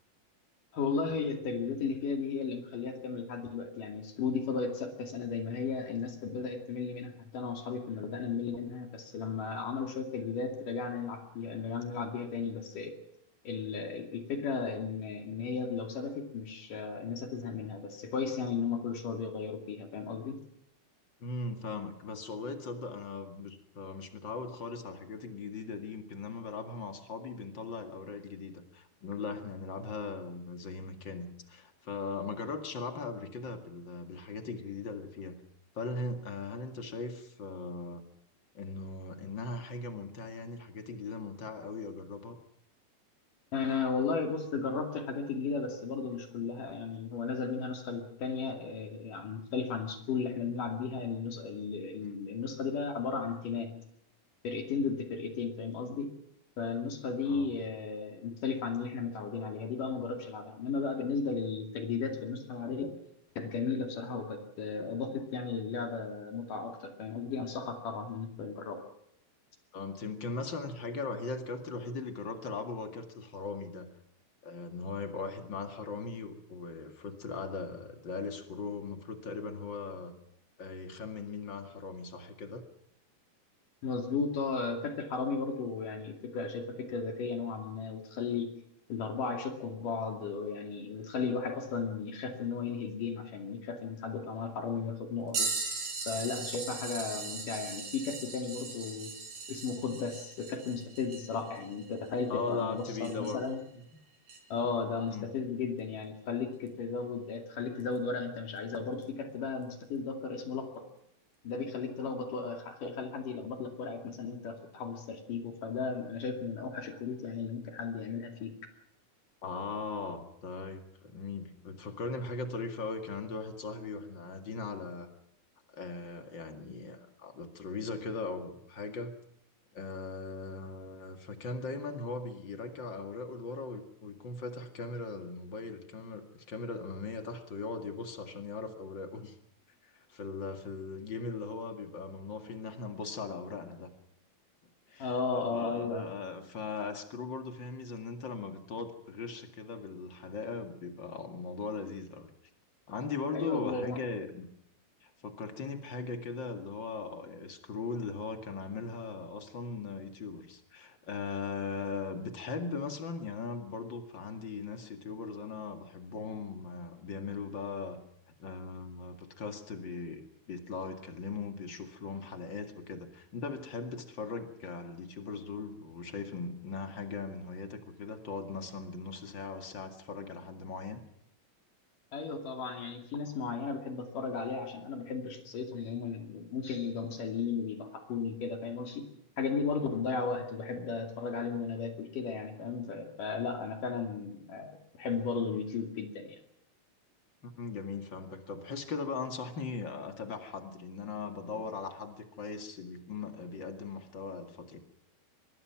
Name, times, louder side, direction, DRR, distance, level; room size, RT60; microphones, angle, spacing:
voice 1, 0.7-13.0 13.5-20.4 43.5-53.7 54.4-56.1 56.6-63.0 63.4-68.8 83.8-88.5 88.9-95.5 96.1-99.1 99.5-103.6 104.5-110.9 111.4-118.5 145.0-146.1 153.3-154.0 182.1-189.1 189.4-196.4, left 5 dB, 60° left, 4 dB, 3.9 m, -35 dB
voice 2, 21.2-35.4 35.7-38.0 38.5-42.4 52.0-52.2 57.3-57.5 69.7-73.9 74.4-80.1 80.6-82.6 102.3-103.5 103.7-104.0 105.1-105.3 119.4-125.1 125.7-129.1 129.7-139.4 139.8-143.9 144.9-152.3 152.9-154.5 155.0-168.0 168.4-181.0 189.9-190.0 197.4-204.8, left 4 dB, 35° left, 6 dB, 2.2 m, -39 dB
sound 1, 95.3-103.5 104.3-104.4 106.7-106.8 107.8-108.0 109.0-109.1, right 4 dB, 50° right, 5.5 m, -39 dB
24.5 x 21.0 x 6.0 m, 0.74 s
omnidirectional pair, 4.3 m